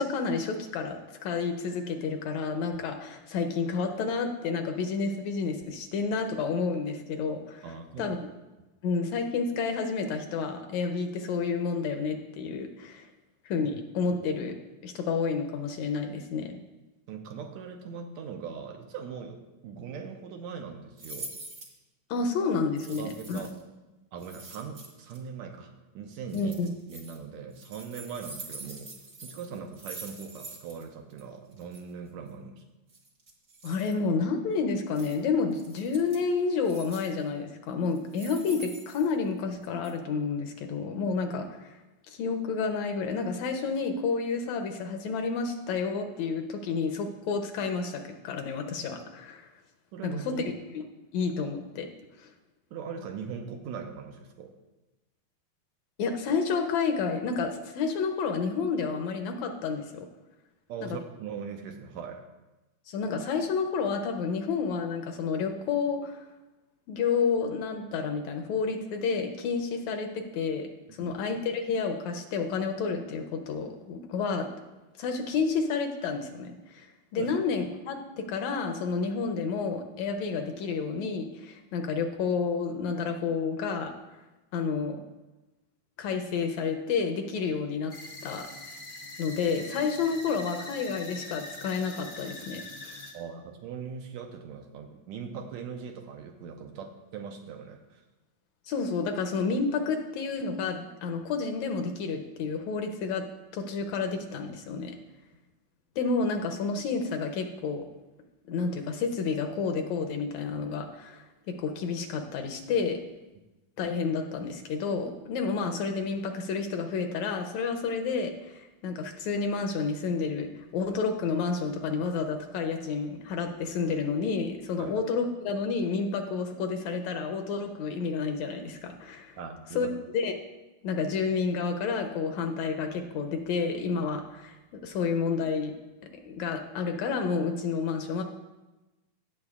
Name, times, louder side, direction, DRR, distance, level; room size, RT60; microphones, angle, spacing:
voice 1, 0.0-7.6 8.0-8.2 8.8-13.1 13.5-14.5 14.8-16.6 22.1-23.4 26.3-26.7 33.6-41.8 42.1-49.5 50.0-50.3 51.1-51.9 52.2-52.3 56.0-60.1 60.8-60.9 62.9-66.2 66.9-70.7 71.0-74.5 75.0-83.9 84.5-85.0 86.0-87.9 88.2-88.5 89.2-93.0 98.7-103.3 103.5-105.0 106.0-107.9 108.5-113.0 113.8-129.4 129.8-130.3 130.8-135.7 136.3-138.2, left 5 dB, 75° left, 5 dB, 1.8 m, -30 dB
voice 2, 7.6-8.2 17.1-21.3 22.9-23.5 24.1-26.5 26.9-28.9 29.2-32.6 49.9-50.5 52.7-54.5 60.7-62.2 71.0-71.2 77.2-77.4 93.1-98.0 124.8-125.0 129.4-129.9, right 6 dB, 80° right, 4 dB, 1.8 m, -40 dB
sound 1, 21.0-21.8 22.8-23.6 24.2-25.2 26.3-27.2 27.5-30.9 31.1-31.2 31.5-31.8 32.9-33.9 34.9-35.2 35.5-36.3 36.6-37.2 37.9-39.5 39.8-39.9, right 2 dB, 45° right, 1.4 m, -45 dB
sound 2, 87.9-93.1, left 2 dB, 50° left, 0.7 m, -43 dB
16.5 x 7.0 x 2.4 m, 1.1 s
omnidirectional pair, 3.5 m